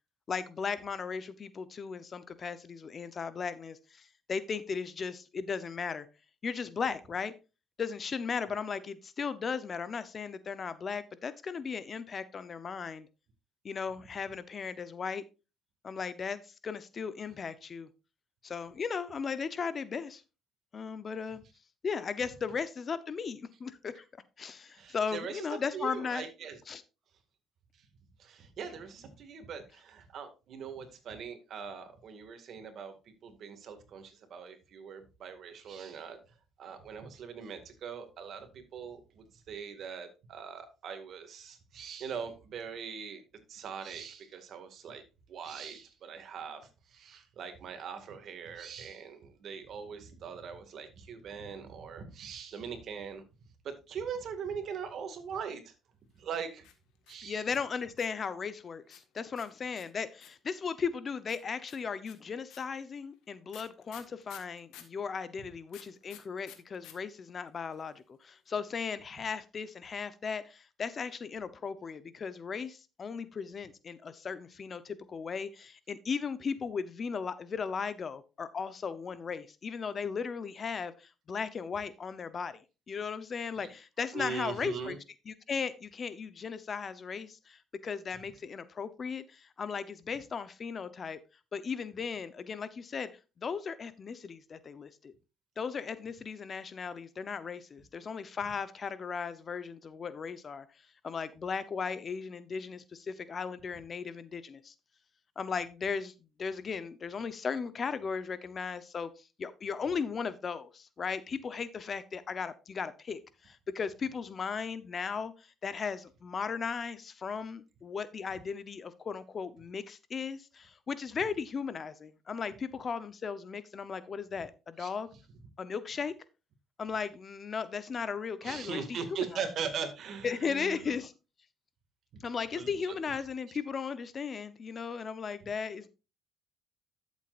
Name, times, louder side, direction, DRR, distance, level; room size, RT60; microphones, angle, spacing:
voice 1, 0.3-6.1 6.4-7.3 7.8-13.1 13.6-15.2 15.8-17.9 18.4-20.2 20.7-21.4 21.8-24.0 24.4-26.2 26.7-26.8 57.2-82.6 82.9-85.0 85.3-91.2 91.5-93.1 93.4-95.1 95.6-100.7 101.0-104.7 105.4-106.1 106.4-125.1 125.6-126.1 126.8-129.5 130.2-131.1 132.2-135.9, left 6 dB, 40° left, 14 dB, 0.8 m, -36 dB
voice 2, 24.7-25.5 25.7-26.6 28.2-32.9 33.2-36.2 36.6-43.2 43.5-45.0 45.3-53.2 53.6-55.7 56.2-56.7 57.1-57.4 84.1-85.0 124.8-124.9 128.4-130.9 132.1-132.2 132.5-133.0, right 6 dB, 60° right, 7 dB, 2.0 m, -41 dB
sound 1, 56.6-58.3 58.9-60.5 61.3-65.0 65.7-66.9 67.2-67.3 67.5-68.0, left 11 dB, 80° left, 1.6 m, -52 dB
12.0 x 7.4 x 2.5 m, 0.30 s
cardioid pair, 95°, 0 cm